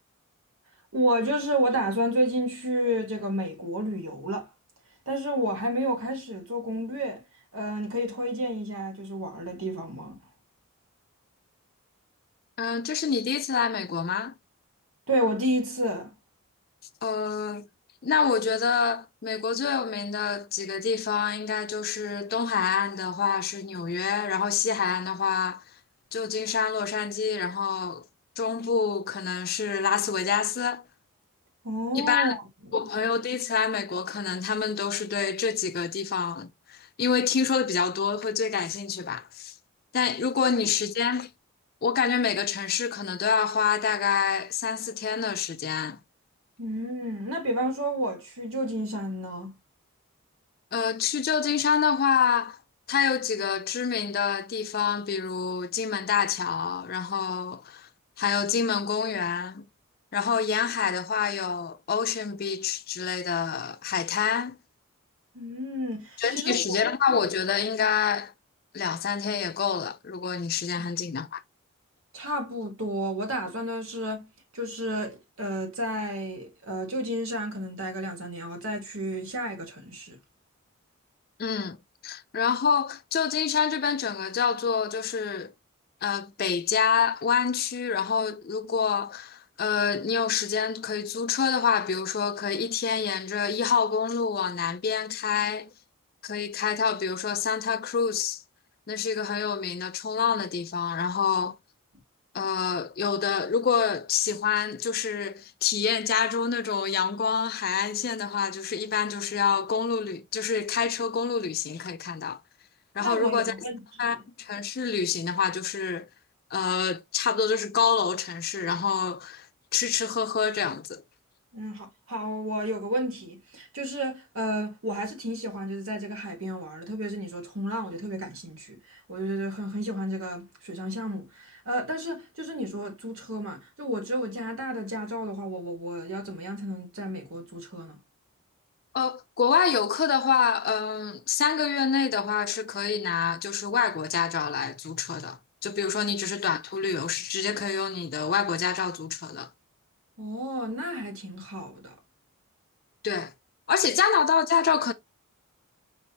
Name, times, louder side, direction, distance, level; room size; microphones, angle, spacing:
voice 1, 0.9-4.5 5.1-7.2 7.5-10.2 15.1-16.1 31.6-32.4 32.7-32.9 46.6-49.5 65.3-66.8 70.8-70.9 72.1-80.2 113.0-114.2 121.5-138.0 150.2-151.9, equal, 70° right, 1.6 m, -31 dB
voice 2, 12.6-14.3 17.0-17.7 18.0-25.6 26.1-28.0 28.4-30.8 32.0-32.3 32.7-39.5 39.9-41.3 41.8-46.0 50.7-52.6 52.9-57.9 58.2-59.7 60.1-64.6 66.2-68.3 68.7-71.4 81.4-81.8 82.0-85.5 86.0-95.7 96.2-98.4 98.9-101.6 102.3-112.4 113.0-113.5 114.0-116.1 116.5-119.5 119.7-121.0 138.9-149.5 153.0-153.3 153.7-154.9, left 7 dB, 45° left, 0.4 m, -27 dB
5.5 x 2.7 x 2.8 m
head